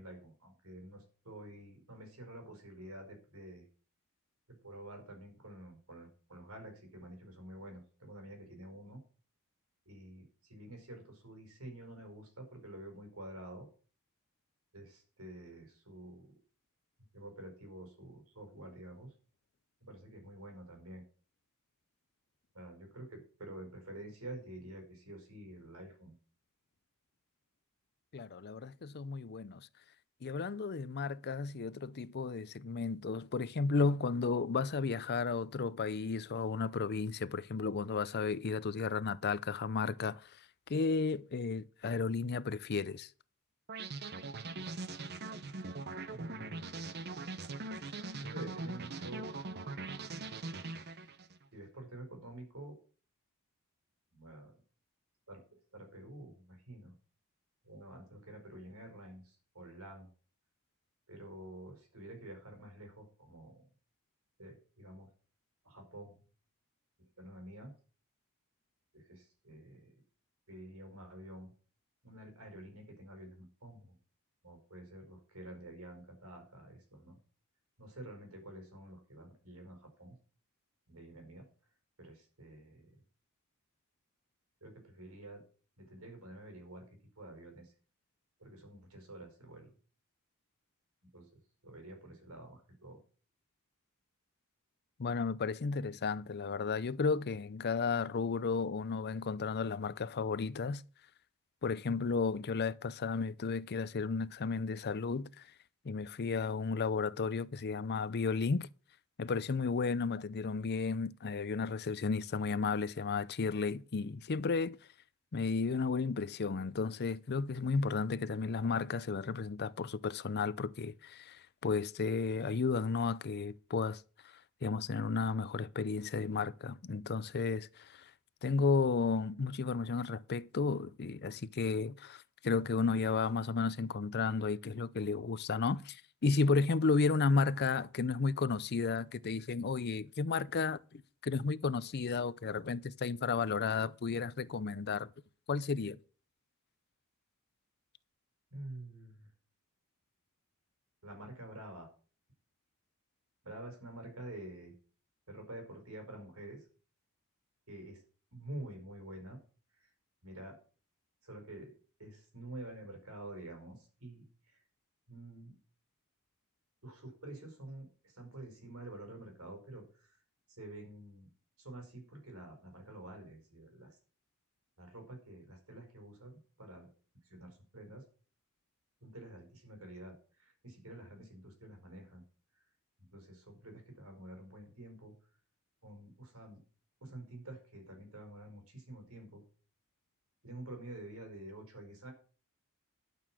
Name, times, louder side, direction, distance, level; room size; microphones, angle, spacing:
voice 1, 0.0-3.7 4.5-9.0 9.8-13.7 14.7-16.3 17.1-19.1 19.8-21.0 22.5-26.1 46.1-46.9 48.2-49.3 50.5-51.1 51.5-52.7 54.1-54.6 55.3-57.0 57.6-60.1 61.1-63.7 64.4-65.1 65.6-66.2 67.0-67.7 68.9-69.9 70.5-71.5 72.0-74.0 74.4-77.2 77.8-80.2 80.9-81.5 82.0-82.9 84.6-85.4 85.8-86.8 87.2-87.7 88.4-89.7 91.1-93.0 148.5-149.3 151.0-151.9 153.4-154.7 155.3-156.6 157.7-158.0 158.3-159.4 159.8-159.9 160.2-160.6 161.2-161.7 162.0-164.6 165.1-165.6 166.8-170.2 170.5-171.3 171.6-174.0 174.8-176.9 177.2-178.0 179.0-182.2 183.0-185.1 185.8-186.6 187.0-189.4 190.4-192.1, right 1 dB, 75° right, 5.2 m, -49 dB
voice 2, 28.1-29.7 30.2-40.3 40.7-43.1 95.0-100.8 101.6-105.4 105.8-108.7 109.2-114.8 115.3-124.0 124.6-128.1 128.4-145.1 145.5-146.0, left 4 dB, 50° left, 0.5 m, -33 dB
sound 1, 43.7-51.4, right 3 dB, 50° right, 0.9 m, -42 dB
12.5 x 6.9 x 6.1 m
head